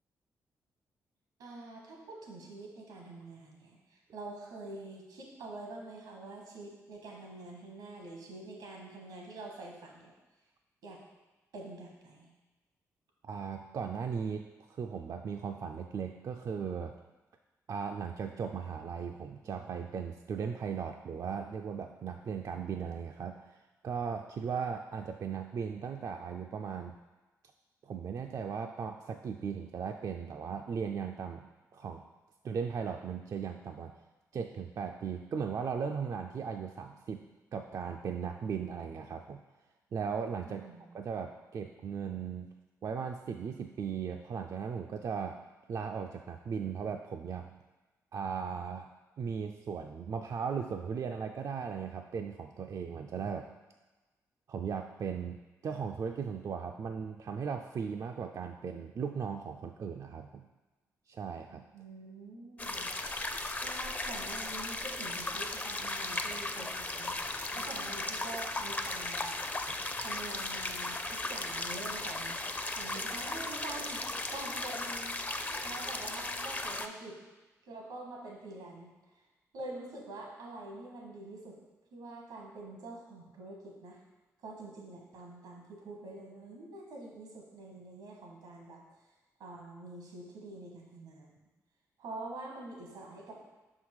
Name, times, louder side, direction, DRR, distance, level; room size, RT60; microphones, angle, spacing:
voice 1, 1.4-10.1 10.8-11.0 11.5-12.3 40.4-41.0 61.7-62.9 63.6-67.2 67.5-69.3 70.0-74.0 74.3-77.2 77.6-78.9 79.5-81.5 81.9-84.0 84.4-88.8 89.4-91.4 92.0-93.4, right 2 dB, 90° right, 0 dB, 1.2 m, -46 dB
voice 2, 13.2-17.0 17.7-23.6 23.8-26.9 27.8-31.4 31.7-32.0 32.4-33.9 34.3-39.4 39.9-40.7 40.9-42.5 42.8-45.4 45.7-47.6 48.1-48.9 49.2-53.5 54.5-60.5 61.1-61.7 67.5-67.7 69.7-69.8, right 6 dB, 55° right, 4 dB, 0.3 m, -37 dB
sound 1, 62.6-76.9, left 2 dB, 25° left, 0.5 m, -36 dB
5.4 x 3.7 x 4.8 m, 1.2 s
supercardioid pair, 55°, 7 cm